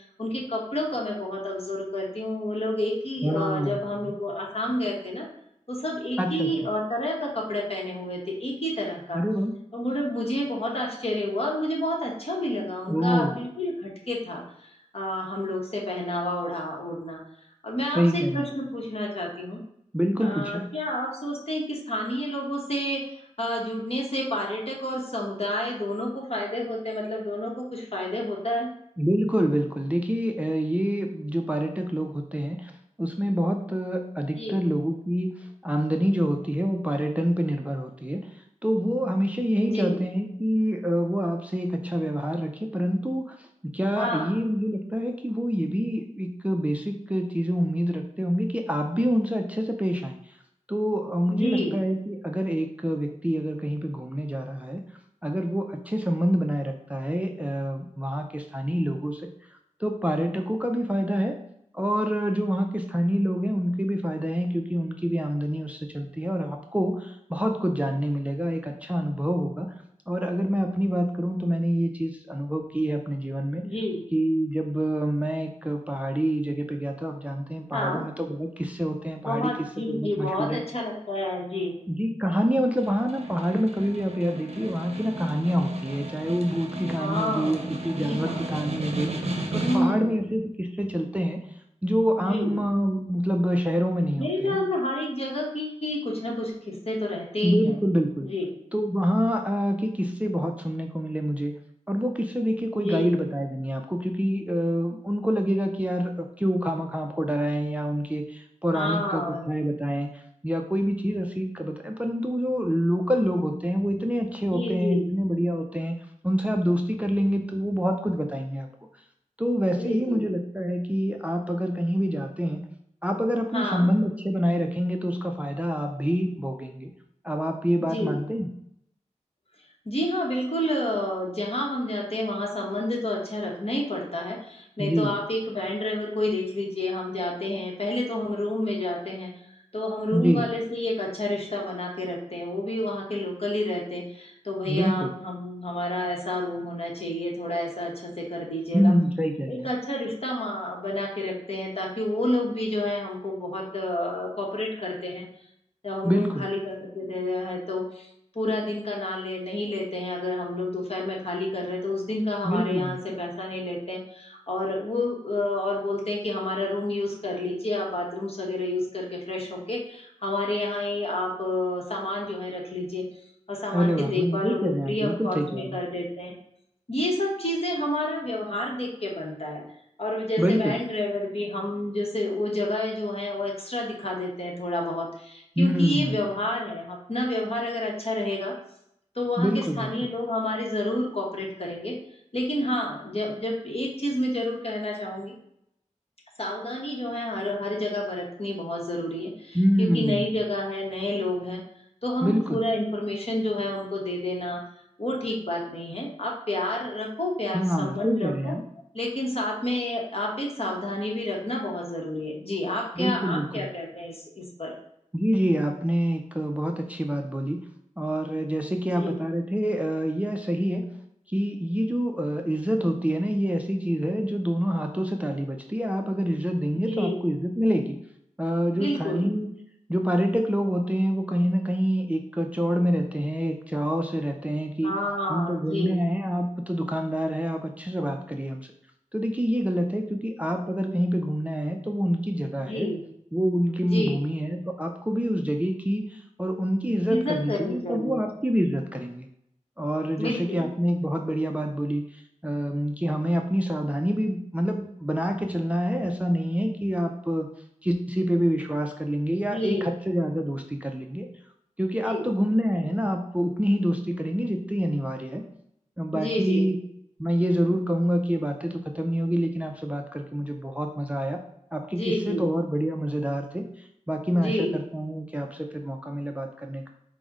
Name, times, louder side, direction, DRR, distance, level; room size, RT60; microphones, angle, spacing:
voice 1, 0.2-5.3 5.7-9.2 9.7-17.2 17.6-19.6 20.2-28.7 34.4-34.6 39.6-40.0 43.9-44.3 51.3-51.8 73.6-74.0 77.7-78.0 79.2-81.8 87.0-87.7 88.0-88.4 89.6-90.2 92.2-92.6 94.2-97.8 98.2-98.5 102.7-103.1 108.7-109.5 114.4-115.1 119.8-120.2 123.5-123.9 127.8-128.2 129.8-139.3 139.7-148.9 149.5-155.2 155.8-173.0 173.5-176.3 176.9-179.6 180.0-188.5 189.1-191.9 192.3-195.3 196.4-201.6 202.0-204.6 205.0-208.6 208.9-214.8 218.8-219.2 226.8-227.2 228.8-229.3 234.8-236.0 242.6-243.0 243.8-244.2 247.1-248.2 250.2-250.7 259.3-259.8 262.0-262.3 266.1-266.7 271.9-272.5 274.3-274.8, left 1 dB, 50° left, -1 dB, 1.0 m, -29 dB
voice 2, 3.2-3.8 6.2-6.5 9.1-9.5 12.9-13.3 17.9-18.5 19.9-20.7 29.0-32.7 33.0-35.3 35.6-38.3 38.6-50.2 50.7-54.8 55.2-59.2 59.8-61.4 61.7-69.7 70.1-73.7 74.1-79.5 79.9-80.6 81.9-91.4 91.8-94.6 97.4-98.3 98.7-101.6 101.9-115.9 116.2-118.7 119.4-122.6 123.0-126.9 127.2-128.5 134.8-135.1 140.1-140.5 144.7-145.1 148.7-149.6 156.0-156.5 162.4-163.0 173.7-175.8 180.4-180.7 185.6-186.2 189.4-189.9 199.5-200.3 202.2-202.6 207.5-208.6 213.0-213.7 215.1-217.6 218.0-220.8 221.3-228.0 228.4-229.5 229.9-234.9 235.3-238.7 239.1-242.9 243.3-249.3 249.8-257.5 257.8-261.3 261.8-265.4 266.0-266.8 267.2-271.4 271.7-273.7 274.1-276.9, equal, 10° right, 3 dB, 0.4 m, -26 dB
Snare drum, 82.6-90.1, right 1 dB, 55° right, 0.6 m, -34 dB
4.9 x 2.1 x 3.5 m, 0.75 s
wide cardioid pair, 45°, 13 cm